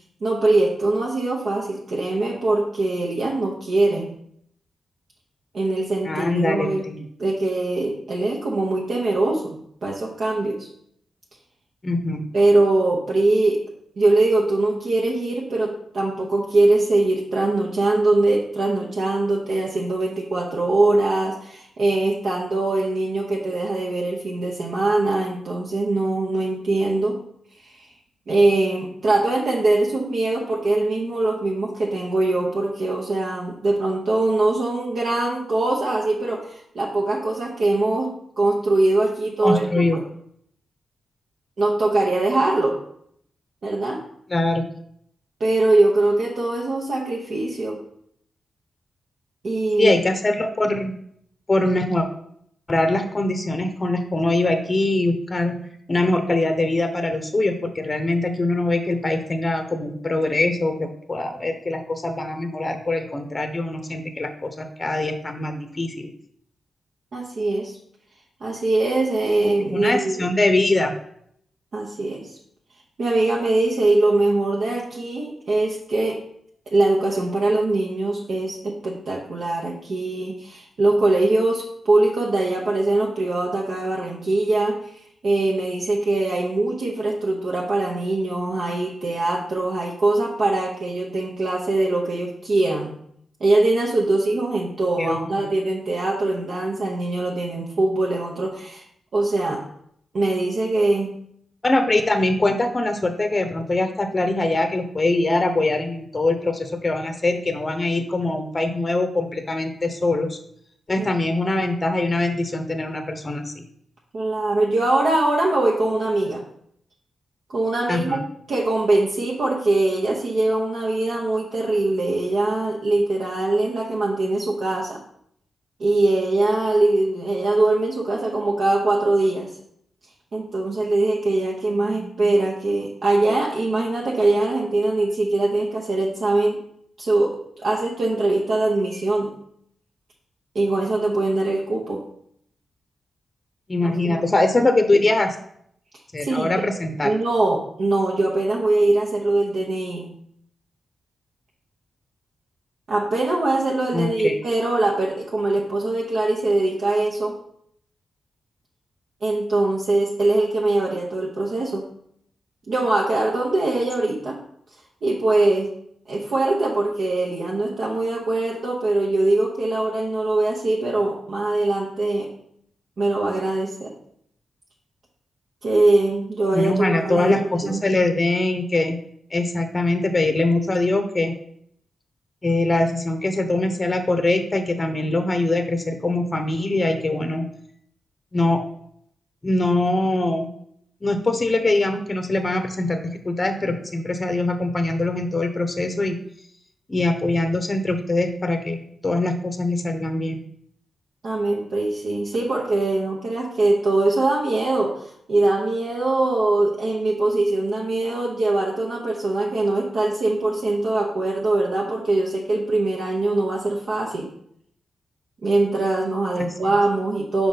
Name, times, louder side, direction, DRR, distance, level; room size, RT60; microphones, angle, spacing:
voice 1, 0.2-4.1 5.5-6.8 7.2-10.7 12.3-13.6 14.0-27.2 27.6-27.9 28.3-40.0 41.6-42.8 43.6-44.0 45.4-47.8 49.4-50.0 67.1-67.8 68.4-70.2 71.7-72.4 73.0-76.2 76.7-92.9 93.4-98.8 99.1-99.6 100.1-101.1 111.0-111.1 114.1-116.4 117.5-118.2 118.5-125.0 125.8-129.5 130.3-136.6 137.0-139.3 140.5-142.0 143.8-144.3 146.2-146.5 147.0-150.1 152.9-157.4 159.2-161.9 162.7-164.4 165.0-165.7 166.1-172.3 173.0-173.9 175.6-177.3 177.6-177.8 201.2-214.3 215.4-217.5, right 2 dB, 65° right, -3 dB, 0.9 m, -22 dB
voice 2, 6.0-7.0 11.8-12.2 39.4-40.0 44.3-44.7 49.8-50.9 51.5-52.1 52.7-55.6 55.9-66.1 69.7-70.9 95.0-95.4 101.6-110.4 110.9-113.6 117.9-118.2 143.7-145.4 146.1-147.1 153.9-154.4 176.5-179.0 179.3-181.4 182.4-187.5 188.3-188.6 189.4-190.5 191.0-196.2 196.9-198.8 199.0-200.4 216.4-216.5, left 2 dB, 30° left, 7 dB, 0.6 m, -22 dB
5.2 x 4.6 x 3.9 m, 0.69 s
cardioid pair, 75°, 0 cm